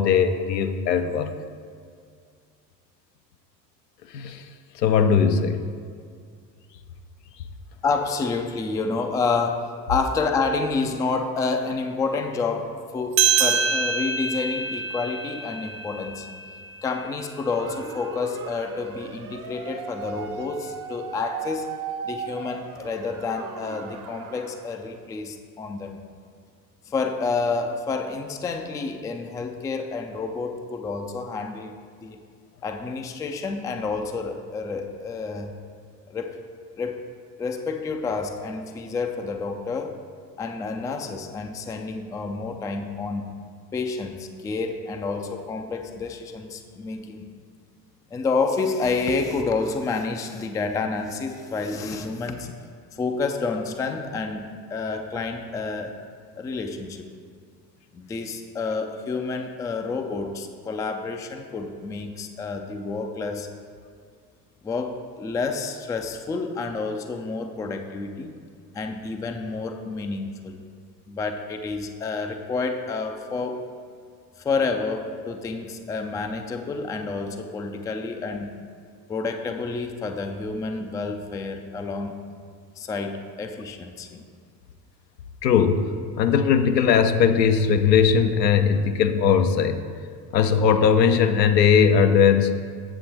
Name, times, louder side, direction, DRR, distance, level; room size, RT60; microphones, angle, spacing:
voice 1, 0.0-1.3 4.1-4.5 4.7-5.6 85.4-89.8 90.3-92.5, left 7 dB, 75° left, 8 dB, 0.7 m, -19 dB
voice 2, 7.8-16.3 16.8-21.7 22.0-26.0 26.9-31.7 32.0-32.2 32.6-35.5 36.1-36.4 36.8-37.1 37.4-40.0 40.4-43.3 43.7-47.3 48.1-52.5 52.9-55.9 56.3-57.1 57.9-63.5 64.6-68.3 68.7-70.6 71.1-73.7 74.4-78.5 79.1-82.2 82.8-84.2, left 4 dB, 10° left, 6 dB, 0.3 m, -29 dB
sound 1, 13.1-18.0, right 6 dB, 75° right, 1.1 m, -26 dB
sound 2, 17.5-24.7, right 7 dB, 40° right, 0.7 m, -37 dB
7.9 x 7.4 x 4.3 m, 2.1 s
figure-of-eight pair, 60°, 49 cm